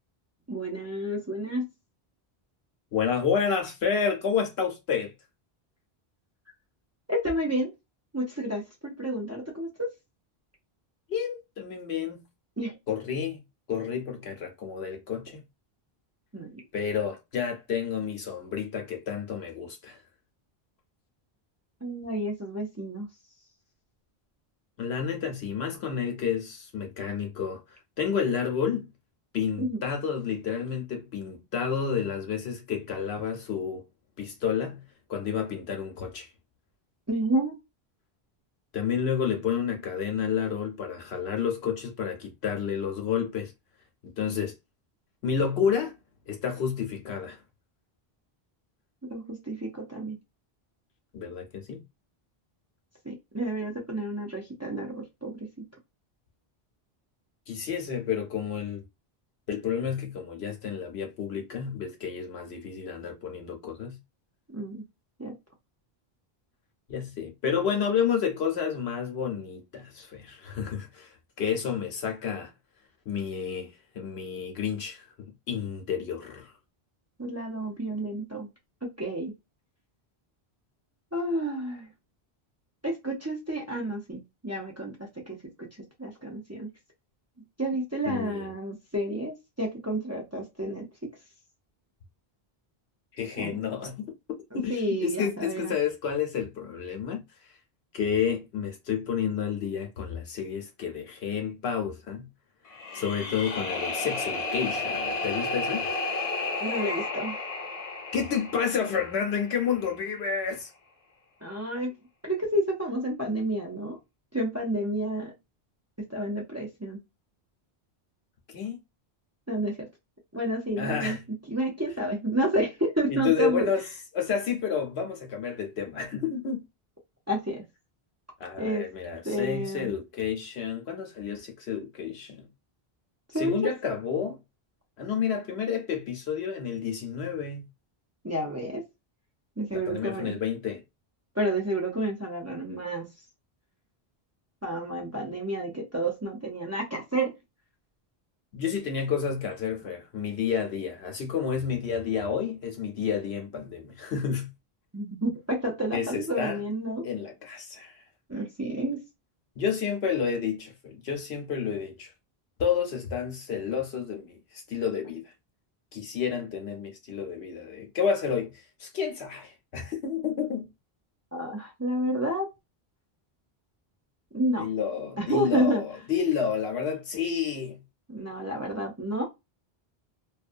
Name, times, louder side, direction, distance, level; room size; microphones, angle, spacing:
voice 1, 0.5-1.7 7.1-7.7 8.1-9.9 12.6-12.7 16.3-16.6 21.8-23.1 29.6-29.8 37.1-37.6 49.0-50.2 53.0-55.4 64.5-64.8 65.2-65.4 77.2-78.5 78.8-79.3 81.1-81.9 82.8-85.4 86.0-86.7 87.6-90.9 93.4-93.6 94.5-95.7 106.6-107.4 111.4-111.9 112.2-114.0 114.3-115.3 116.0-117.0 119.5-119.9 120.3-121.2 121.5-123.7 127.3-127.6 128.6-128.9 129.2-129.9 133.3-133.6 138.2-138.8 139.6-140.4 141.3-143.1 144.6-147.4 154.9-157.0 158.3-159.0 171.3-172.5 174.3-174.7 175.2-175.8 178.1-179.2, right 1 dB, 20° right, 0.5 m, -30 dB
voice 2, 2.9-5.1 11.1-12.2 12.9-13.4 13.7-15.4 16.7-20.0 24.8-27.6 28.0-28.9 29.3-33.8 34.2-34.8 35.1-36.3 38.7-43.5 44.0-44.5 45.2-45.9 46.3-47.4 51.1-51.8 57.5-58.8 59.5-64.0 66.9-72.5 73.1-76.5 88.0-88.5 93.2-94.1 94.5-97.2 97.9-102.3 102.9-105.9 108.1-110.7 118.5-118.8 120.8-121.2 123.1-123.8 124.1-126.6 128.4-132.5 133.4-134.4 135.0-137.6 139.7-140.8 148.5-154.5 155.9-156.6 157.0-158.0 159.6-162.1 162.6-165.3 165.9-170.7 174.6-177.8, left 7 dB, 85° left, 1.1 m, -30 dB
sound 1, 102.7-109.8, left 3 dB, 45° left, 0.5 m, -32 dB
2.6 x 2.3 x 2.5 m
omnidirectional pair, 1.0 m